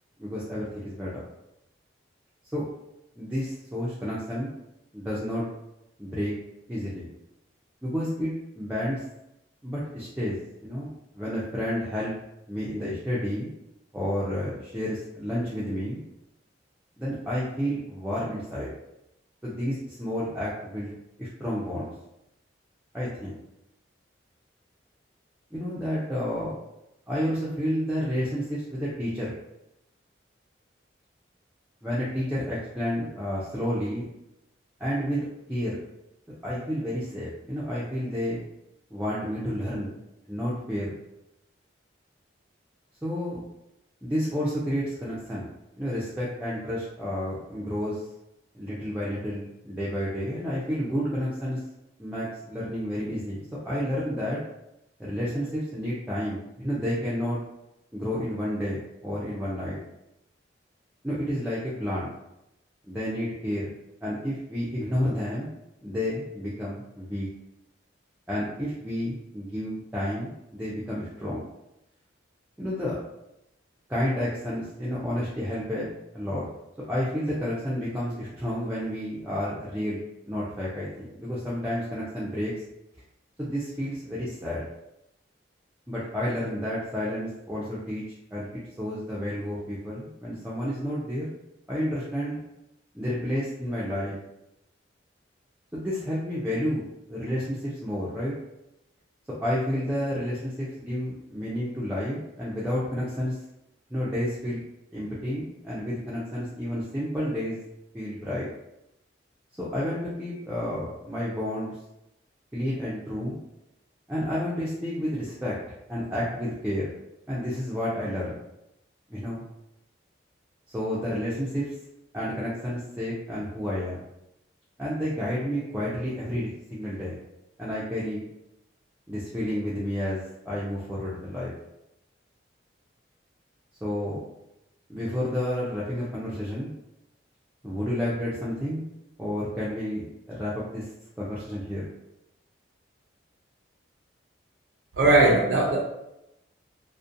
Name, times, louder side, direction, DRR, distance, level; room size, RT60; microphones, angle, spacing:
voice 1, 0.2-1.2 2.5-2.7 3.2-4.5 4.9-5.4 6.0-6.3 6.7-7.1 7.8-9.0 9.6-10.4 10.6-12.1 12.5-13.5 13.9-16.0 17.0-18.7 19.4-21.9 22.9-23.4 25.5-26.6 27.1-29.3 31.8-34.0 34.8-35.8 36.4-38.4 38.9-39.9 40.3-40.9 43.0-43.4 44.0-45.5 45.8-48.0 48.5-51.6 52.0-54.4 55.0-57.4 57.9-59.8 61.0-62.1 62.9-63.7 64.0-65.5 65.8-67.3 68.3-71.5 72.6-73.0 73.9-76.5 76.9-82.5 83.4-84.6 85.9-88.0 88.3-91.3 91.7-92.4 92.9-94.2 95.7-98.3 99.4-103.4 103.9-104.6 104.9-107.6 107.9-108.5 109.6-111.7 112.5-113.4 114.1-115.6 115.9-116.9 117.3-118.4 119.1-119.4 120.7-121.7 122.1-124.0 124.8-127.2 127.6-128.2 129.1-131.5 133.8-134.2 134.9-136.7 137.6-138.8 139.2-140.9 141.2-141.9, equal, 10° right, -9 dB, 0.4 m, -30 dB
voice 2, 145.0-145.8, right 2 dB, 75° right, -4 dB, 0.4 m, -19 dB
2.5 x 2.1 x 2.5 m, 0.87 s
head